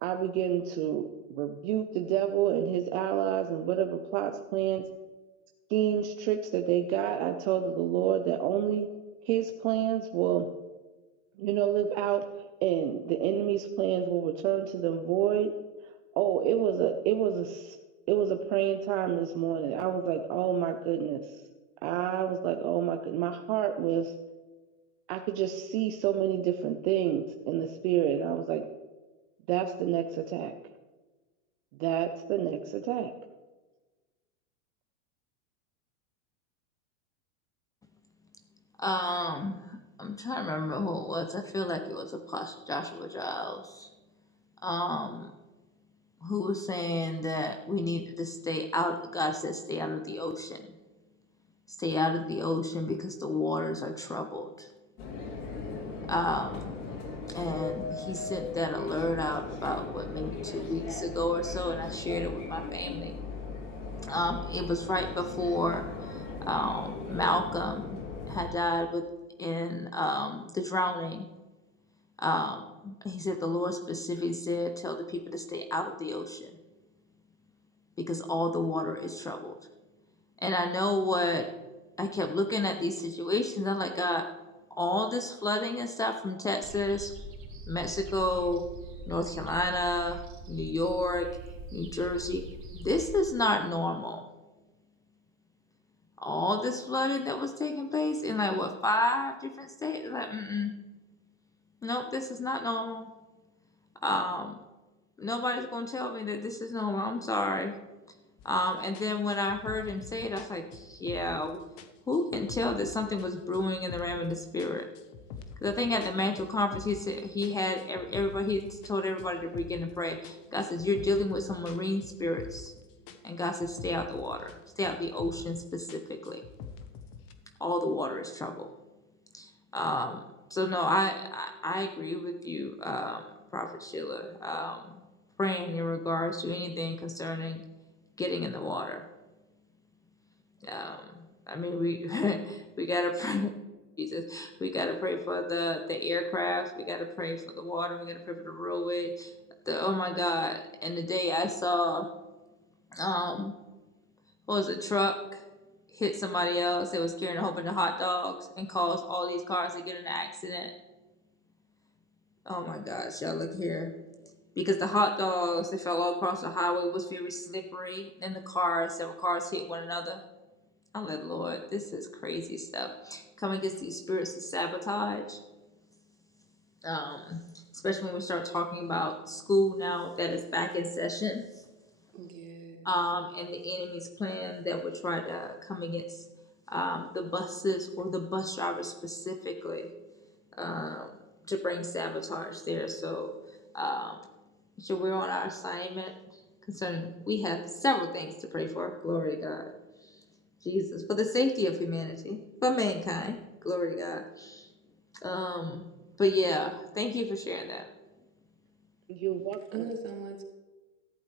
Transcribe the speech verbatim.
I begin to rebuke the devil and his allies and whatever plots, plans, schemes, tricks that they got. I told the Lord that only his plans will, you know, live out, and the enemy's plans will return to them void. Oh, it was a, it was a, it was a praying time this morning. I was like, oh my goodness. I was like, oh my goodness. My heart was, I could just see so many different things in the spirit. And I was like, that's the next attack. That's the next attack. Um, I'm trying to remember who it was. I feel like it was Apostle Joshua Giles, um, who was saying that we needed to stay out. God said, stay out of the ocean. Stay out of the ocean because the waters are troubled. Um, and he sent that alert out about, what, maybe two weeks ago or so, and I shared it with my family. Um, it was right before um, Malcolm had died with in um, the drowning. Um, he said the Lord specifically said, tell the people to stay out of the ocean because all the water is troubled. And I know what, I kept looking at these situations. I'm like, God, all this flooding and stuff from Texas, Mexico, North Carolina, New York, New Jersey, this is not normal. All this flooding that was taking place in like what, five different states? Like, mm-mm. Nope, this is not normal. Um, nobody's gonna tell me that this is normal. I'm sorry. Um, and then when I heard him say it, I was like, yeah, who can tell that something was brewing in the realm of the spirit? Because I think at the Mantle Conference, he said he had everybody, he told everybody to begin to pray. God says, you're dealing with some marine spirits. And God says, stay out the water. Stay out the ocean specifically. All the water is trouble. Um, so no, I, I, I agree with you, um, Prophet Sheila. Um, praying in regards to anything concerning getting in the water. Um, I mean, we we gotta pray, Jesus. We gotta pray for the the aircraft. We gotta pray for the water. We gotta pray for the roadway. The oh my God! And the day I saw, um, what was a truck hit somebody else that was carrying a whole bunch of hot dogs and caused all these cars to get in an accident. Oh my gosh, y'all look here. Because the hot dogs, they fell all across the highway, it was very slippery, and the cars, several cars hit one another. I'm like, Lord, this is crazy stuff. Come against these spirits of sabotage. Um, especially when we start talking about school now that is back in session. Yeah. Um, and the enemy's plan that would try to come against um, the buses or the bus drivers specifically um, to bring sabotage there. So, um, so we're on our assignment concerning, we have several things to pray for. Glory to God. Jesus, for the safety of humanity, for mankind. Glory to God. Um, but yeah, thank you for sharing that. You're welcome.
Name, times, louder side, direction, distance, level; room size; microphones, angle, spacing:
voice 1, 0.0-4.8 5.7-8.9 9.2-10.5 11.4-15.5 16.2-17.8 18.1-21.4 21.8-24.1 25.1-28.6 29.5-30.5 31.8-33.1 209.1-209.9, right 10 dB, 55° right, 0.9 m, -28 dB
voice 2, 38.8-43.9 44.6-45.3 46.2-50.7 51.8-54.7 56.1-57.0 57.3-63.2 64.0-68.0 68.3-69.0 69.4-71.3 72.2-76.5 78.0-79.5 80.4-81.5 82.0-84.3 84.8-87.1 87.7-88.7 89.1-90.2 90.5-91.3 91.7-92.4 92.7-94.3 96.2-100.8 101.8-103.1 104.0-104.5 105.2-107.8 108.4-111.6 112.1-114.9 115.6-122.7 123.2-126.4 127.6-128.7 129.3-130.2 130.5-133.3 133.5-135.0 135.4-137.6 138.2-139.1 140.6-143.5 144.0-149.3 149.7-152.1 152.9-153.6 154.5-155.4 155.9-160.7 162.5-163.9 164.6-170.2 170.9-175.4 176.8-177.4 177.7-181.5 182.8-186.2 186.7-189.9 190.6-191.1 191.5-193.3 193.7-194.2 194.8-196.4 196.7-199.7 200.0-200.2 200.6-204.7 205.1-205.9 206.2-207.9, left 2 dB, 10° left, 0.4 m, -31 dB
sound 1, 55.0-68.5, left 4 dB, 65° left, 2.9 m, -38 dB
sound 2, 86.6-93.3, right 1 dB, 35° right, 3.4 m, -43 dB
sound 3, 108.4-108.6 108.9-111.5 111.8-113.3 113.5-114.3 114.6-117.1 117.4-119.9 120.2-122.8 123.1-124.6 124.8-125.5 125.9-127.3, left 6 dB, 40° left, 1.2 m, -45 dB
voice 3, 182.1-182.9 209.7-210.4, right 5 dB, 75° right, 2.5 m, -39 dB
14.0 x 11.0 x 3.3 m
supercardioid pair, 130°, 39 cm